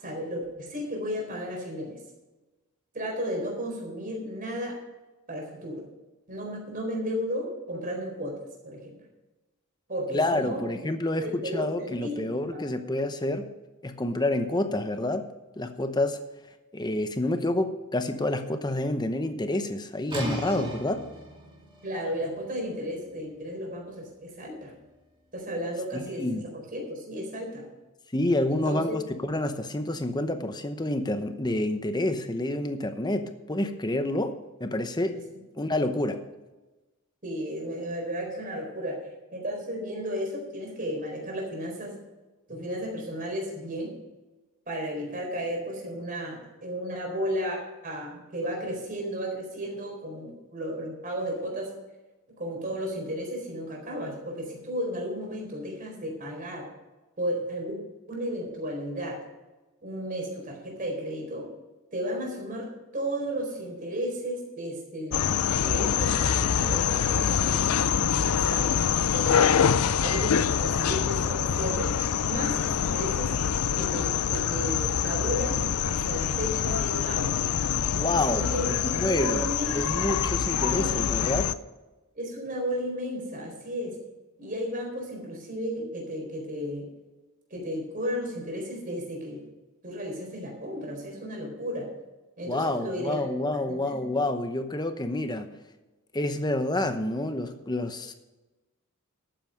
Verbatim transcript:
¿Sabes lo que sé que voy a pagar a fin de mes? Trato de no consumir nada para el futuro. No, no me endeudo comprando en cuotas, por ejemplo. Porque si Claro, por no, ejemplo, he el, el, escuchado que el lo fin peor que se puede hacer es comprar en cuotas, ¿verdad? Las cuotas, eh, si no me equivoco, casi todas las cuotas deben tener intereses ahí amarrados, ¿verdad? claro, la cuota de interés, de interés de los bancos es, es alta. Estás hablando casi del sesenta Sí, por ciento, sí, es alta. sí, algunos bancos te Entonces, cobran hasta ciento cincuenta por ciento de, inter- de interés, he leído en internet. ¿Puedes creerlo? Me parece es- una locura. sí, me- de verdad que es una locura. Entonces, viendo eso, tienes que manejar las finanzas, tus finanzas personales bien para evitar caer pues en una, en una bola ah, que va creciendo, va creciendo con lo- los pagos de cuotas, con todos los intereses y nunca acabas. Porque si tú en algún momento dejas de pagar por alguna eventualidad un mes tu tarjeta de crédito, te van a sumar todos los intereses desde el segundo mes hasta el último mes que ha pasado y los otros, algunos hasta los siguientes al cierre, más los intereses desde, desde ahora hasta la fecha de pago. Es una, ¡Wow! Me es una bola muero. Es inmensa, muchos intereses, ¿verdad? es una bola inmensa, así es. Y hay bancos inclusive que te, que te, que te cobran los intereses desde que tú realizaste la compra, o sea, es una locura. Entonces, lo Wow, wow, ideal wow, para wow, tener, wow. Yo creo que mira, es verdad, ¿no? Los, los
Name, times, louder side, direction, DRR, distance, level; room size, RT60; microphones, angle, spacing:
voice 1, 0.0-2.0 2.9-4.7 5.3-5.8 6.3-8.3 8.6-9.0 9.9-10.9 11.2-12.7 21.8-24.7 25.3-26.4 26.7-27.7 28.5-29.0 35.3-35.9 37.2-39.0 39.3-41.9 42.5-43.9 44.7-51.7 52.4-56.7 57.2-57.8 58.1-59.2 59.8-61.4 61.9-62.7 62.9-65.2 65.6-67.6 68.2-68.7 69.1-69.6 69.9-71.9 72.2-73.3 73.7-77.4 78.2-78.7 79.0-80.2 80.7-81.0 82.1-84.0 84.4-86.9 87.5-89.4 89.8-91.9 92.4-93.2 93.5-94.1, equal, 40° right, 0 dB, 4.1 m, -34 dB
voice 2, 10.1-13.5 13.8-15.3 15.6-16.2 16.7-21.0 25.9-26.4 28.1-34.3 34.6-35.2 35.6-36.2 77.9-78.5 79.0-79.5 79.7-81.5 92.5-95.5 96.1-98.1, left 1 dB, 20° left, 8 dB, 0.9 m, -28 dB
sound 1, 20.1-25.7, right 1 dB, 20° right, 2.6 m, -39 dB
sound 2, 65.1-81.5, left 7 dB, 80° left, 0.5 m, -25 dB
12.5 x 9.0 x 5.3 m, 1.1 s
head